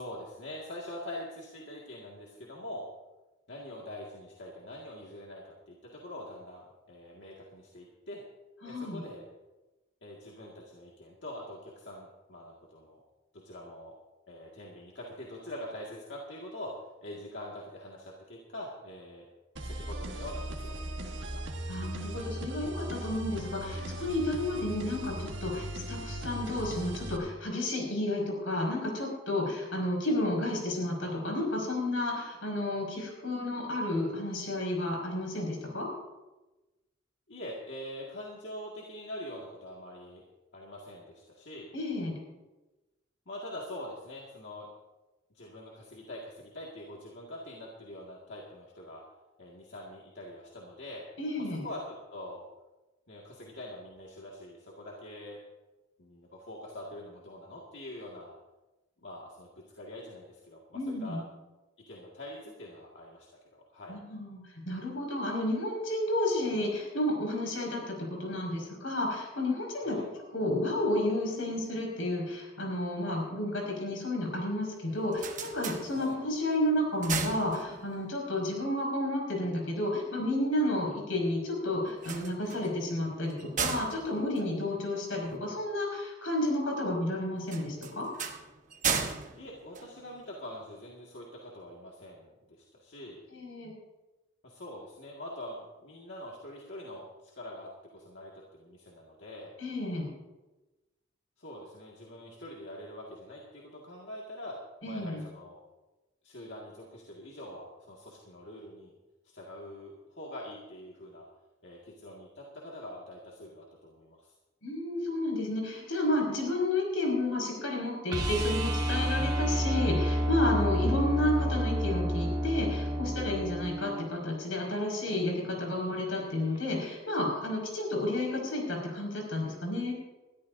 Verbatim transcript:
そうですね。最初は対立していた意見なんですけども、何を大事にしたいか、何を譲れないかっていったところをだんだん、えー明確にしていって、でそこで、えー自分たちの意見と、あとお客様のことのどちらも、えー天秤にかけてどちらが大切かっていうことを、えー時間かけて話し合った結果、えー先ほどのような結論になりました。あーなるほど、それは良かったと思うんですが、そこに至るまでになんかちょっとスタッフさん同士のちょっと激しい言い合いとか、なんかちょっとあの気分を害してしまったとか、なんかそんなあの起伏のある話し合いはありませんでしたか？いえ、えー感情的になるようなことはあまりありませんでしたえし、え。まあ、ただそうですね、その、自分が稼ぎたい稼ぎたいっていうこう自分勝手になってるようなタイプの人が、えーに、さんにんいたりはしたので、まあ、そこええはちょっと、ね、稼ぎたいのはみんな一緒だし、そこだけになんかフォーカス当てるのもどうなのっていうような、まあ、そのぶつかり合いじゃないですけど、まあ、そういっうん。た意見の対立っていうのはありましたけど、はあい。あ、なるほど。あの、日本人同士のお話し合いだったってことなんですが、ま、日本人だと結はい。構和を優先するっていう、あの、まあ、文化的にそういうのありますけど、なんかそのはい。話し合いの中には、あの、ちょっと自分はこう思ってるんだけど、ま、みんなの意見にちょっと、あの、流されてしまったりとか、ちょっと無理に同調したりとか、そんな感じの方は見られませんでしたか？いえ、私が見た感じで全然そういった方はいませんでしたし、ええ、まあ、そうですね。まあ、あとはみんなの一人一人の力があってこそ成り立ってる店なので、ええ、そうですね、自分一人でやれるわけじゃないっていうことを考えたら、えまあ、やはりそえ。の集団に属している以上は、その組織のルールに従う方がいいっていう風な、えー結論に至った方が大多数だったと思います。うーん、そうなんですね。じゃあ、まあ、自分の意見も、ま、しっかり持っていて、それも伝えられたし、まあ、あの、いろんな方の意見を聞いて、こうしたらいいんじゃないかって形で新しいやり方が生まれたっていうので、まあ、あの、きちんと折り合いがついたって感じだったんですかね？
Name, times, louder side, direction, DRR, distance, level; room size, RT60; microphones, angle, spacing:
voice 1, 0.0-2.8 3.5-8.2 8.6-9.2 10.0-13.0 13.3-13.9 14.3-16.7 17.0-19.3 19.6-21.4 37.3-40.2 40.5-41.7 43.3-44.7 45.3-49.0 49.4-51.0 51.4-52.4 53.1-55.4 56.0-58.3 59.0-59.5 59.7-61.2 61.9-64.0 69.8-70.0 75.9-76.2 89.4-93.2 94.4-99.5 101.4-104.6 104.8-105.6 106.2-108.9 109.2-111.3 111.6-114.3, left 1 dB, 60° left, -3 dB, 2.0 m, -44 dB
voice 2, 8.6-9.0 21.7-35.9 41.7-42.2 51.2-51.6 60.7-61.2 63.9-70.0 70.3-88.1 93.3-93.7 99.6-100.1 104.8-105.2 114.6-129.9, left 1 dB, 85° left, -1 dB, 5.3 m, -31 dB
sound 1, 19.6-27.2, right 1 dB, 65° right, 1.4 m, -38 dB
sound 2, 74.9-76.4 76.8-78.1 81.9-85.4 87.4-90.5, right 6 dB, 40° right, 1.1 m, -36 dB
sound 3, 118.1-124.1 126.6-126.7, equal, 20° right, 1.3 m, -29 dB
21.5 x 13.5 x 2.7 m, 1.1 s
head